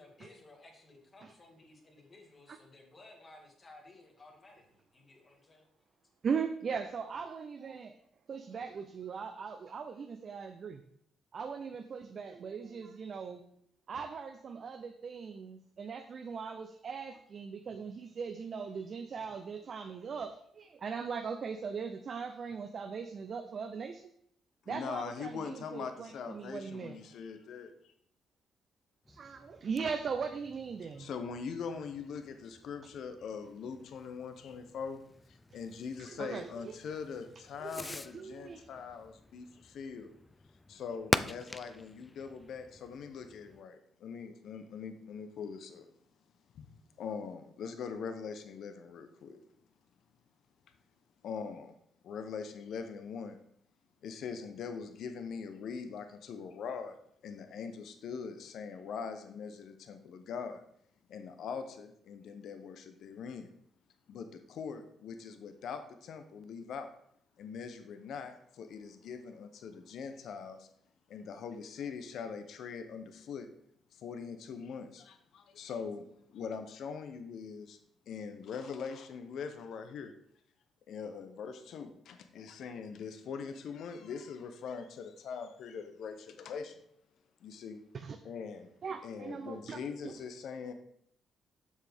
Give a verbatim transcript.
of Israel actually comes from these individuals, so their bloodline is tied in automatically. You get what I'm saying? Mm-hmm. Yeah, so I wouldn't even push back with you. I, I I would even say I agree. I wouldn't even push back, but it's just, you know, I've heard some other things, and that's the reason why I was asking, because when he said, you know, the Gentiles, their time is up, and I'm like, okay, so there's a time frame when salvation is up for other nations? That's nah, he wasn't talking about the salvation when he said that. Yeah, so what did he mean then? So when you go and you look at the scripture of Luke twenty-one, twenty-four, and Jesus say, okay, until the time of the Gentiles be fulfilled. So that's like when you double back. So let me look at it right. Let me let me let me, let me pull this up. Um, let's go to Revelation eleven real quick. Um, Revelation eleven and one. It says, and there was given me a reed like unto a rod, and the angel stood, saying, rise and measure the temple of God, and the altar, and them that worship therein. But the court, which is without the temple, leave out, and measure it not, for it is given unto the Gentiles, and the holy city shall they tread underfoot forty and two months. So what I'm showing you is in Revelation eleven right here, in verse two, it's saying this forty and two months, this is referring to the time period of the Great Tribulation. You see, and, and when Jesus is saying,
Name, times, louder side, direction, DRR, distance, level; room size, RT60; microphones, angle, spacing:
voice 1, 0.0-5.7, left 2 dB, 35° left, 0 dB, 2.0 m, -57 dB
voice 2, 6.2-7.9 8.3-10.8 11.3-13.4 13.9-24.1 24.7-26.9 29.1-31.1 36.0-36.7 37.6-38.6 87.9-88.2 88.8-90.1, right 6 dB, 50° right, 7 dB, 0.6 m, -39 dB
voice 3, 24.6-27.9 30.8-35.0 35.3-40.1 40.7-45.9 46.5-46.7 47.0-49.4 51.2-51.7 52.0-53.4 54.0-57.0 57.2-60.6 61.1-63.5 64.1-66.9 67.4-70.7 71.1-73.5 73.9-77.8 78.1-80.1 80.9-86.8 87.4-87.8 88.2-88.7 89.0-90.7, left 6 dB, 70° left, 8 dB, 0.8 m, -42 dB
Fireworks, 29.0-43.6, left 2 dB, 20° left, 0.3 m, -43 dB
7.3 x 6.3 x 3.5 m, 0.67 s
cardioid pair, 90°, 0 cm